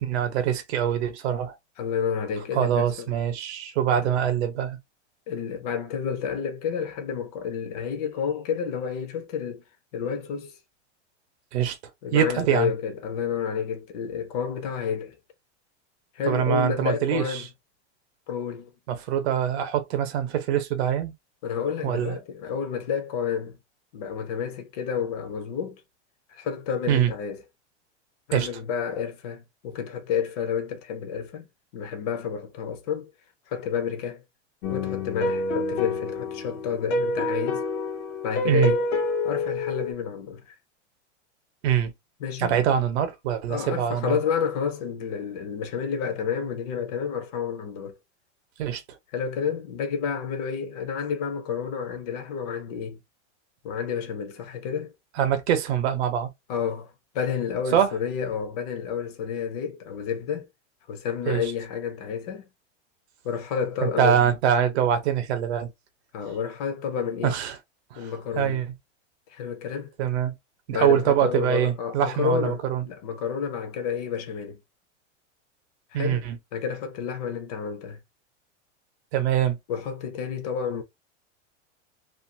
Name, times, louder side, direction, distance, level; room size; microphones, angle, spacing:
voice 1, 0.0-1.5 2.5-4.8 11.5-11.8 12.1-12.7 16.3-17.4 18.9-21.1 21.8-22.2 26.9-27.1 28.3-28.5 38.4-38.7 41.6-41.9 42.4-44.2 48.6-48.8 55.2-56.3 57.7-57.9 61.3-61.4 63.8-65.7 67.2-67.6 67.9-68.1 68.3-68.7 70.0-70.3 70.7-72.8 75.9-76.4 79.1-79.6, right 9 dB, 60° right, 0.7 m, -24 dB
voice 2, 1.8-3.1 5.3-9.6 9.9-10.5 12.0-15.2 16.2-17.5 18.3-18.7 21.4-23.6 23.9-25.8 26.3-27.4 28.3-31.5 31.7-33.1 33.5-34.2 34.7-37.6 38.2-38.8 39.2-40.4 42.2-42.6 43.5-48.0 49.1-53.0 53.6-54.9 56.5-60.5 60.9-62.5 63.2-64.3 66.1-67.4 68.0-68.6 69.3-69.9 70.7-74.6 75.9-76.3 76.5-78.0 79.7-80.8, left 7 dB, 35° left, 0.4 m, -30 dB
sound 1, 34.6-39.9, left 2 dB, 90° left, 1.1 m, -28 dB
2.5 x 2.2 x 2.6 m
supercardioid pair, 170°, 36 cm